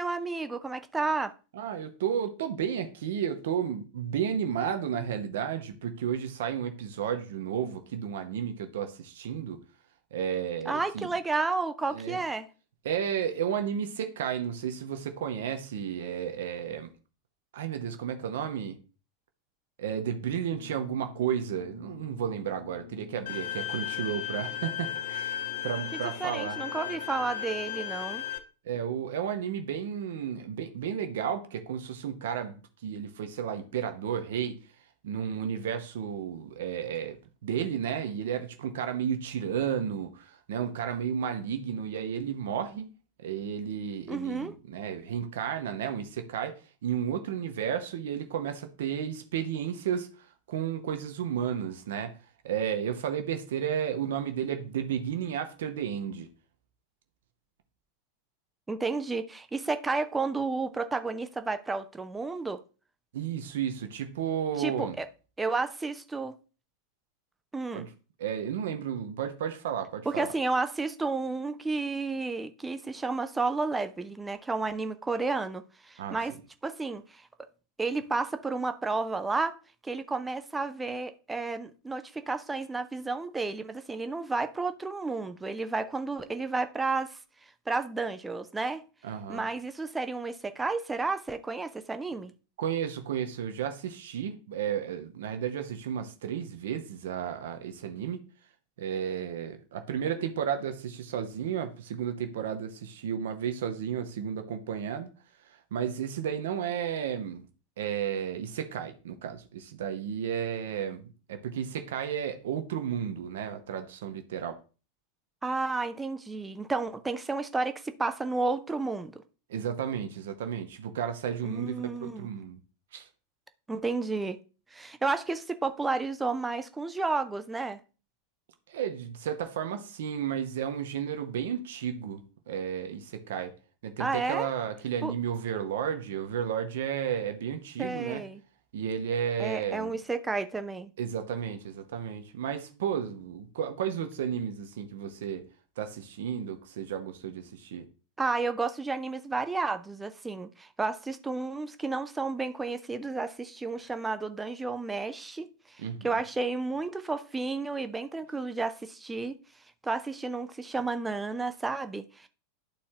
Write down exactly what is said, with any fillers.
Meu amigo, como é que tá? Ah, eu tô, tô bem aqui, eu tô bem animado na realidade, porque hoje sai um episódio novo aqui de um anime que eu tô assistindo. É, Ai, que que legal! Qual que é, é? é, é um anime Sekai, não sei se você conhece. É, é- Ai meu Deus, como é que é o nome? É The Brilliant em alguma coisa. Não, não vou lembrar agora, eu teria que abrir aqui a Crunchyroll pra, pra, Que pra diferente, falar. nunca ouvi falar dele, não. É, o, é um anime bem, bem, bem legal, porque é como se fosse um cara que ele foi, sei lá, imperador, rei, num universo é, é, dele, né? E ele era tipo um cara meio tirano, né? Um cara meio maligno, e aí ele morre, ele, Uhum. ele, né, reencarna, né? Um Isekai, em um outro universo, e ele começa a ter experiências com coisas humanas, né? É, eu falei besteira, é, o nome dele é The Beginning After the End. Entendi. E Sekai é quando o protagonista vai pra outro mundo? Isso, isso, Tipo, tipo. eu, eu assisto. Hum. Pode, é, eu não lembro. Pode, pode falar, pode Porque assim, falar. eu assisto um que, que se chama Solo Leveling, né? Que é um anime coreano. Ah, Mas, sim. tipo assim, ele passa por uma prova lá que ele começa a ver é, notificações na visão dele, mas assim, ele não vai para outro mundo, ele vai quando ele vai para as para as dungeons, né? Aham. Mas isso seria um Isekai? Será? Você conhece esse anime? Conheço, conheço. Eu já assisti. É, é, na verdade, eu assisti umas três vezes a, a esse anime. É, a primeira temporada eu assisti sozinho, a segunda temporada eu assisti uma vez sozinho, a segunda acompanhado. Mas esse daí não é, é Isekai, no caso. Esse daí é. É porque Isekai é outro mundo, né? A tradução literal. Ah, entendi. Então tem que ser uma história que se passa no outro mundo. Exatamente, exatamente. Tipo, o cara sai de um mundo e vai para outro Hum, mundo. entendi. Eu acho que isso se popularizou mais com os jogos, né? É, de de certa forma sim, mas é um gênero bem antigo, é, Isekai, né? Tem Ah, até é? aquela, aquele anime Pu- Overlord. Overlord é, é bem antigo, né? Sei. E ele É, é é. um Isekai também. Exatamente, exatamente. Mas, pô, qu- quais outros animes assim que você tá assistindo, ou que você já gostou de assistir? Ah, eu gosto de animes variados, assim. Eu assisto uns que não são bem conhecidos. Assisti um chamado Dungeon Mesh, que eu Uhum. achei muito fofinho e bem tranquilo de assistir. Tô assistindo um que se chama Nana, sabe?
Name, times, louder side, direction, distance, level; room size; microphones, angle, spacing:
voice 1, 0.0-1.3 10.7-12.5 25.9-28.2 44.1-44.5 58.7-62.6 64.6-65.1 65.4-66.4 67.5-67.9 70.1-77.3 77.8-79.6 79.8-87.2 87.7-88.8 89.3-92.3 115.4-119.2 121.4-122.3 123.7-124.4 124.7-127.8 134.0-134.5 135.0-135.1 137.8-138.4 139.4-140.9 148.2-159.4 159.8-162.3, right 3 dB, 10° right, 0.7 m, -32 dB
voice 2, 1.5-9.6 10.1-11.1 11.9-12.2 12.8-16.9 17.5-18.8 19.8-26.6 28.6-34.6 35.0-42.9 43.2-50.1 50.5-52.1 52.4-56.3 63.1-65.0 67.7-67.9 68.2-70.3 76.0-76.2 89.0-89.4 92.6-98.2 98.8-105.1 105.7-107.5 107.8-114.6 119.5-122.6 122.9-123.1 128.7-132.2 132.5-133.5 133.8-138.3 138.7-140.0 141.0-145.4 145.8-147.9 155.8-156.2, right 8 dB, 60° right, 0.9 m, -32 dB
Brass instrument, 20.5-27.6, left 8 dB, 70° left, 1.2 m, -50 dB
Bowed string instrument, 23.3-28.4, left 11 dB, 55° left, 0.7 m, -35 dB
11.5 x 4.2 x 2.8 m
figure-of-eight pair, 90°, 0 cm